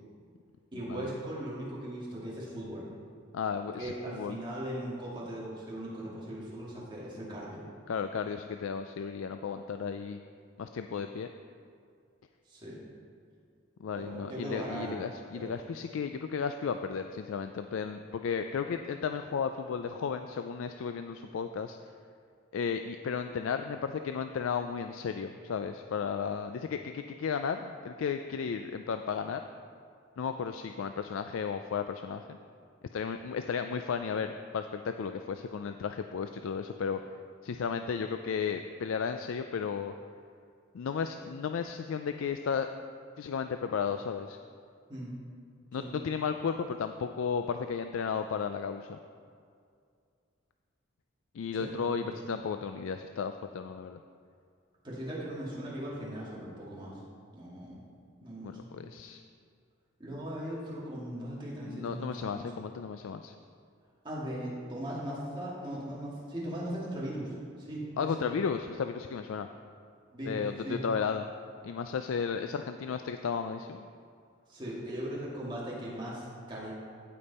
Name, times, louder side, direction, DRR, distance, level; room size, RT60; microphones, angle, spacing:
voice 1, 0.7-2.9 3.8-7.6 12.5-12.8 13.9-14.9 15.3-15.5 44.9-45.1 45.7-45.9 51.6-51.7 52.0-52.3 54.8-57.0 57.3-57.8 58.2-58.7 60.0-62.7 64.0-68.2 70.1-70.8 74.5-76.7, right 1 dB, 25° right, -7 dB, 2.3 m, -39 dB
voice 2, 3.3-4.4 7.9-10.2 10.6-11.3 13.8-21.8 22.5-29.4 30.2-32.4 32.9-37.0 37.4-39.9 40.7-42.7 43.2-44.4 45.7-49.0 51.3-54.0 58.4-59.2 61.6-63.3 68.0-69.5 70.2-71.3 71.6-73.9, left 6 dB, 85° left, 7 dB, 0.4 m, -34 dB
15.5 x 5.3 x 4.2 m, 2.3 s
head